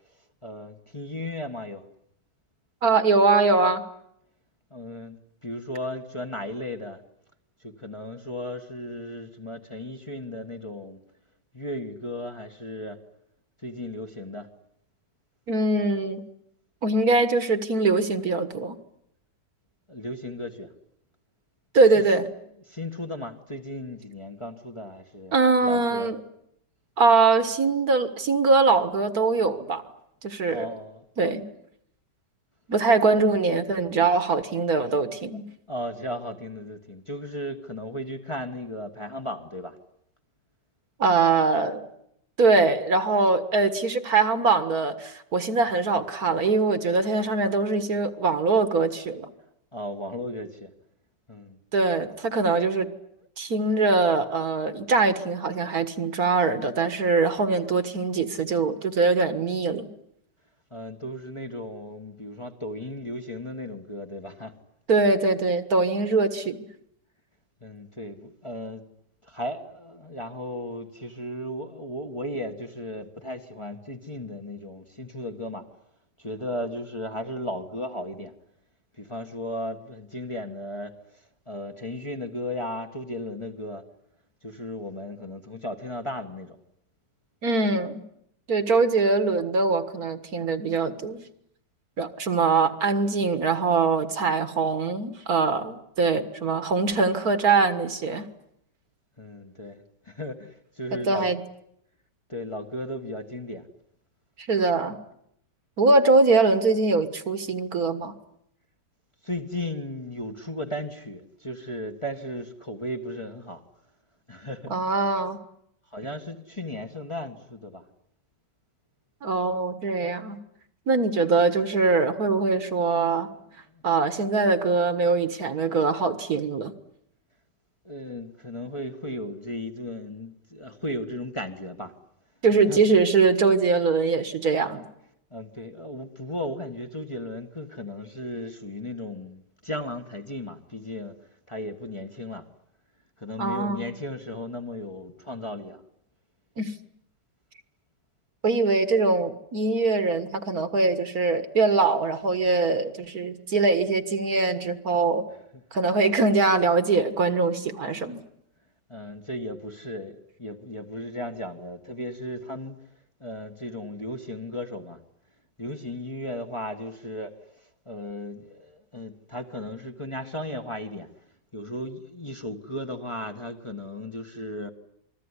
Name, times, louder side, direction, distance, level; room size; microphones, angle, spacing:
voice 1, 0.4-1.8 4.7-7.0 7.6-11.0 11.5-13.0 13.6-14.5 19.9-20.7 21.9-22.0 22.7-25.3 25.6-26.1 30.5-31.0 34.9-35.0 35.7-39.8 49.7-50.7 51.3-51.6 60.7-64.6 67.6-68.9 69.2-75.7 76.2-78.3 79.0-83.8 84.4-86.6 99.2-101.3 102.3-103.7 109.2-113.6 114.3-114.8 115.9-117.9 123.7-123.8 127.8-131.9 132.7-132.8 135.3-141.2 141.5-142.4 143.2-145.8 155.3-155.4 158.9-162.8 163.2-165.0 165.6-171.1 171.5-174.7, left 1 dB, 20° left, 1.5 m, -35 dB
voice 2, 2.8-3.8 15.5-16.2 16.8-18.8 21.7-22.3 25.3-26.2 27.0-29.8 30.2-30.7 31.2-31.4 32.7-35.5 41.0-41.9 42.4-49.3 51.7-52.9 53.4-59.9 64.9-66.7 87.4-88.0 88.5-91.2 92.0-98.3 101.1-101.4 104.4-105.0 105.8-108.1 114.7-115.4 119.2-120.4 120.9-123.3 123.8-126.7 132.4-134.8 143.4-143.9 146.6-146.7 148.4-155.2 155.7-158.2, right 3 dB, 55° right, 2.0 m, -22 dB
27.5 x 21.0 x 9.9 m
omnidirectional pair, 1.9 m